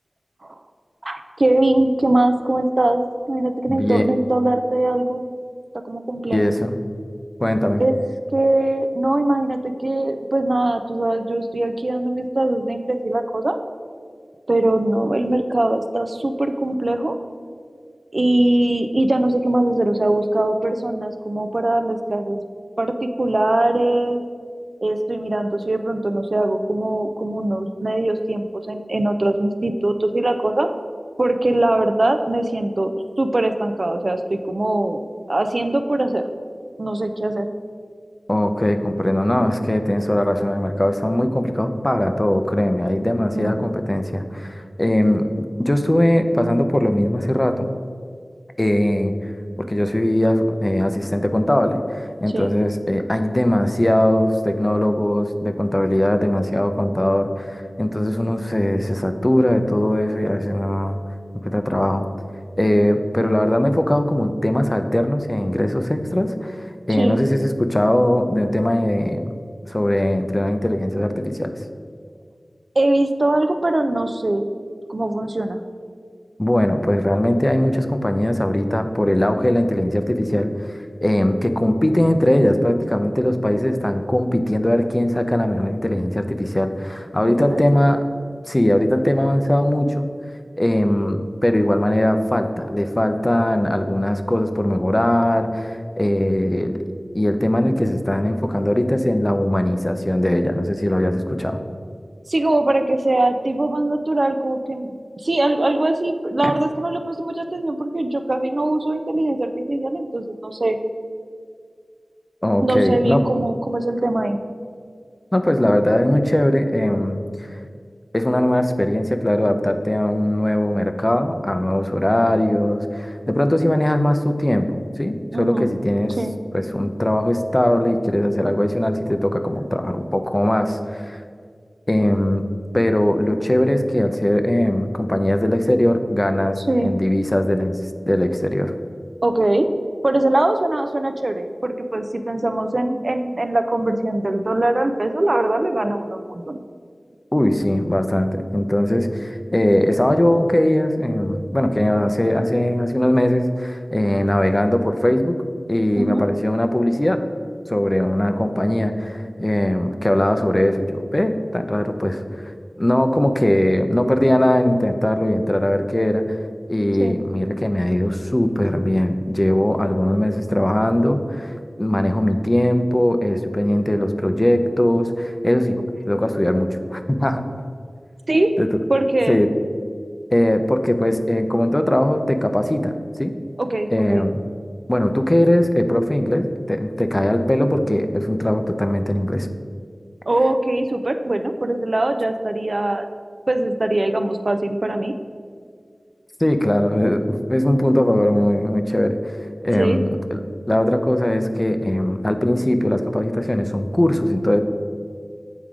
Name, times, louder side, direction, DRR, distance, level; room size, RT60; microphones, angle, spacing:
voice 1, 1.0-3.0 3.3-5.2 5.9-6.5 7.8-8.0 8.3-13.6 14.5-17.2 18.1-22.4 22.8-24.2 24.8-30.7 31.2-32.9 33.2-35.0 35.3-36.2 36.8-37.5 43.3-43.6 52.3-52.5 66.9-67.2 72.8-74.5 74.9-75.6 87.2-87.6 102.3-110.8 112.6-114.4 125.3-125.7 126.2-126.3 136.6-136.9 139.2-139.7 140.0-146.6 156.0-156.2 167.0-167.2 178.3-178.5 178.9-179.4 183.6-184.2 190.3-193.1 193.5-195.1 199.8-200.0, right 1 dB, 55° right, 7 dB, 0.4 m, -21 dB
voice 2, 3.7-4.0 6.3-6.8 7.4-7.8 38.3-47.7 48.6-49.1 49.6-61.0 61.4-62.0 62.6-69.3 69.7-71.5 76.4-88.0 88.5-90.1 90.6-96.8 97.1-101.6 106.4-106.5 112.4-113.2 115.3-117.6 118.1-124.7 125.0-126.2 126.5-131.2 131.9-132.4 132.7-137.8 138.1-138.7 147.3-155.4 155.7-157.2 157.7-166.4 166.7-175.8 176.1-177.4 178.6-178.7 179.3-179.5 180.3-183.3 183.9-184.4 184.9-189.5 196.4-199.4 199.6-200.4 200.7-204.6, left 1 dB, 25° left, 7 dB, 0.5 m, -20 dB
7.4 x 3.5 x 4.9 m, 2.1 s
wide cardioid pair, 40°, 0 cm